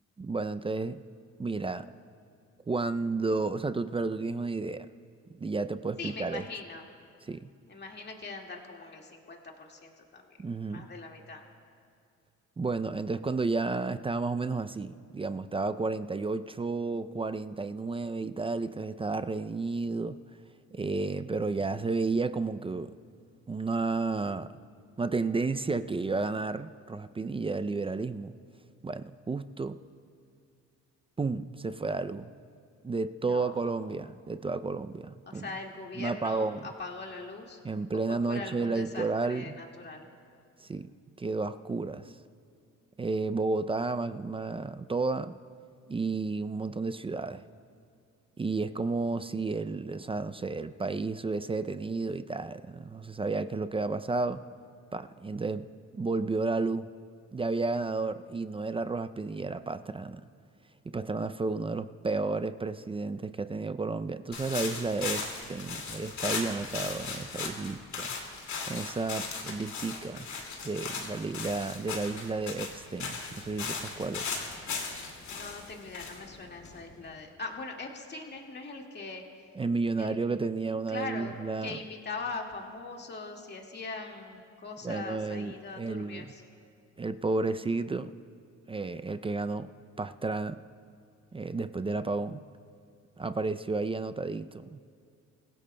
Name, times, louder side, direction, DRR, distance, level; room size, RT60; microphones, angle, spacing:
voice 1, 0.2-1.0 1.4-1.9 2.7-4.9 5.4-6.4 7.3-7.5 10.4-10.9 12.6-20.2 20.7-22.9 23.5-24.5 25.0-28.3 28.8-29.8 31.2-32.3 32.8-35.5 36.0-36.6 37.6-39.6 40.6-40.9 41.2-42.1 43.0-45.3 45.9-47.4 48.4-54.4 54.9-55.7 55.9-56.9 57.3-60.3 60.9-68.1 68.7-70.3 70.6-74.3 79.5-81.8 84.8-86.3 87.0-88.1 88.7-89.7 90.0-90.6 91.3-92.5 93.2-94.8, right 3 dB, 20° right, 11 dB, 0.4 m, -32 dB
voice 2, 6.0-6.8 7.7-11.5 33.2-33.9 35.3-37.6 37.9-40.1 75.3-79.2 80.0-80.2 80.9-81.4 81.6-86.4, left 3 dB, 35° left, 1 dB, 1.9 m, -41 dB
sound 1, 64.3-77.1, left 5 dB, 70° left, 2.3 m, -37 dB
25.0 x 16.0 x 2.2 m, 2.3 s
cardioid pair, 90°, 30 cm